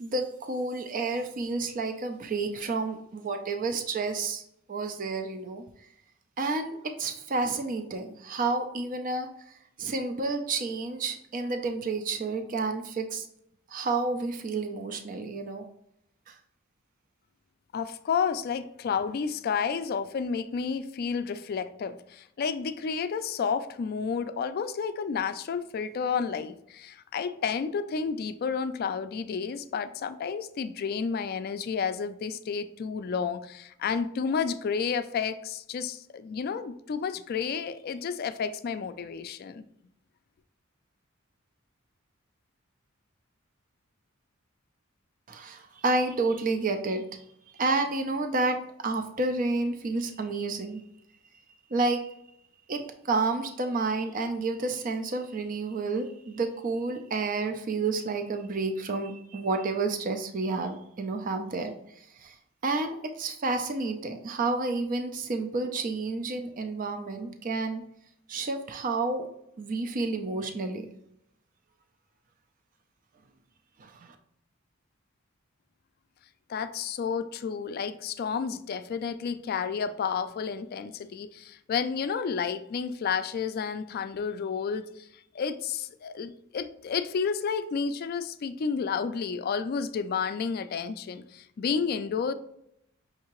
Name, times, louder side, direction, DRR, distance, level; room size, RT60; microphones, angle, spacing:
voice 1, 0.0-4.4 4.7-5.6 6.4-9.3 9.8-13.3 13.7-15.7 16.3-16.4 45.3-47.0 47.5-48.6 48.8-50.8 51.7-52.1 52.7-62.3 62.6-67.8 68.3-69.2 69.6-70.9 73.8-74.2, right 3 dB, 40° right, 6 dB, 0.4 m, -30 dB
voice 2, 17.7-39.6 76.5-85.1 85.3-92.3, left 6 dB, 50° left, 11 dB, 0.3 m, -31 dB
5.8 x 2.7 x 3.0 m, 0.75 s
head